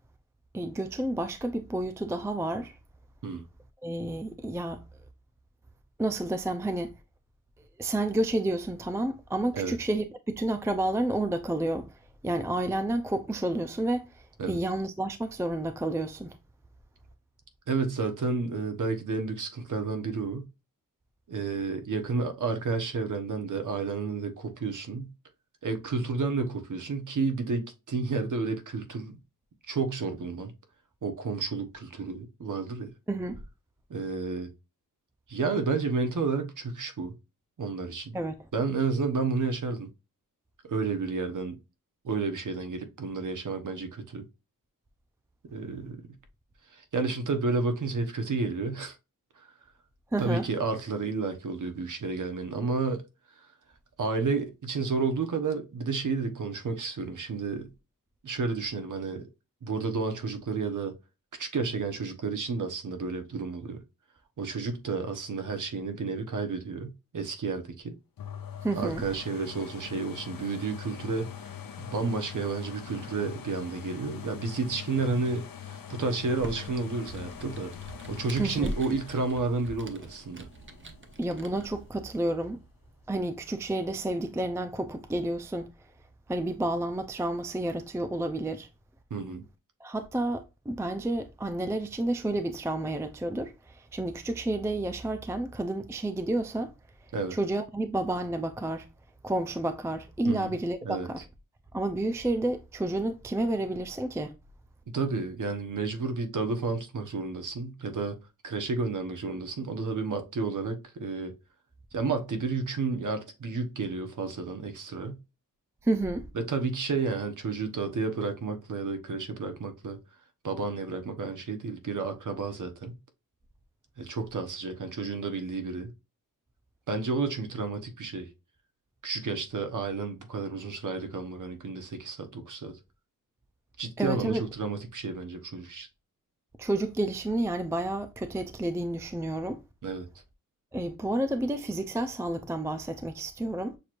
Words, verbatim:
E, göçün başka bir boyutu daha var. Hı. E, ya nasıl desem hani sen göç ediyorsun tamam ama küçük Evet, şehirde bütün akrabaların orada kalıyor. Yani ailenden kopmuş oluyorsun ve e, evet. yalnızlaşmak zorunda kalıyorsun. Evet, zaten e, belki de en büyük sıkıntılardan biri o. E, yakın arkadaş çevrenden de ailenden de kopuyorsun. E, kültürden de kopuyorsun ki bir de gittiğin yerde öyle bir kültür çok zor bulman. O komşuluk kültürü vardır ya. Hı hı. E, yani bence mental olarak bir çöküş bu onlar için. Evet. Ben en azından ben bunu yaşardım. Öyle bir yerden, öyle bir şeyden gelip bunları yaşamak bence kötü. E, yani şimdi tabii böyle bakınca hep kötü geliyor. Hı Tabii hı. ki artıları illaki oluyor büyük şehre gelmenin ama aile için zor olduğu kadar bir de şeyi de konuşmak istiyorum. Şimdi şöyle düşünelim hani burada doğan çocukları ya da küçük yaşta gelen çocuklar için de aslında böyle bir durum oluyor. O çocuk da aslında her şeyini bir nevi kaybediyor eski yerdeki. Hı hı. Arkadaş çevresi olsun şey olsun büyüdüğü kültüre bambaşka yabancı bir kültüre bir anda geliyor. Ya biz yetişkinler hani bu tarz şeylere alışkın oluyoruz hayatta da. O Hı çocuk hı. için o ilk travmalardan biri oluyor aslında. Ya buna çok katılıyorum. Hani küçük şehirde sevdiklerinden kopup geliyorsun. Hani bir bağlanma travması yaratıyor olabilir. Hı hı. Hatta bence anneler için de şöyle bir travma yaratıyordur. Şimdi küçük şehirde yaşarken kadın işe gidiyorsa Evet. çocuğa hani babaanne bakar, komşu bakar, Hı illa hı. birileri bakar. Evet. Ama büyük şehirde çocuğunu kime verebilirsin ki? Tabii yani mecbur bir dalı falan tutmak zorundasın ya da kreşe göndermek zorundasın. O da tabii maddi olarak e, ya maddi bir yüküm artık bir yük geliyor fazladan ekstra. Hı hı. Ve tabii ki şey yani çocuğu dadıya bırakmakla ya da kreşe bırakmakla babaanneye bırakmak aynı şey değil. Biri akraba zaten. E, çok daha sıcak. Yani çocuğun da bildiği biri. Bence o da çünkü travmatik bir şey. Küçük yaşta ailen bu kadar uzun süre ayrı kalmak hani günde sekiz saat dokuz saat. Ciddi Evet, anlamda evet. çok travmatik bir şey bence bu çocuk için. Çocuk gelişimini yani bayağı kötü etkilediğini düşünüyorum. Evet. E, bu arada bir de fiziksel sağlıktan bahsetmek istiyorum.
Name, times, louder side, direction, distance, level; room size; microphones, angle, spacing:
voice 1, 0.5-2.7 3.8-4.8 6.0-6.9 7.8-12.0 12.2-16.4 33.1-33.4 38.1-38.4 50.1-50.5 68.6-69.0 78.4-78.7 81.2-82.6 83.1-85.7 86.3-88.7 89.8-96.7 97.3-98.9 99.2-101.2 101.7-104.3 115.8-116.3 134.0-134.4 136.6-139.6 140.7-143.7, right 1 dB, 10° right, 0.4 m, -30 dB
voice 2, 17.7-20.5 21.3-25.1 25.6-29.2 29.7-30.5 31.0-32.9 33.9-34.5 35.3-37.1 37.6-38.2 38.5-39.9 40.6-41.6 42.0-44.2 45.5-46.0 46.7-49.0 49.4-49.5 50.2-53.0 54.0-57.7 58.2-59.3 59.6-60.9 61.4-63.8 64.4-68.0 68.7-71.3 71.8-77.7 78.1-80.5 89.1-89.4 97.1-97.4 100.2-100.6 100.8-101.1 104.9-108.2 108.4-111.4 111.9-115.2 116.3-120.0 120.4-123.0 124.0-125.9 126.9-128.3 129.0-132.8 133.8-135.9 139.8-140.1, right 4 dB, 65° right, 1.1 m, -31 dB
sound 1, 68.2-81.9 82.4-82.5, left 8 dB, 75° left, 0.7 m, -43 dB
Computer keyboard, 76.1-81.9, right 2 dB, 35° right, 0.9 m, -46 dB
6.6 x 3.0 x 2.5 m
wide cardioid pair, 120°, 34 cm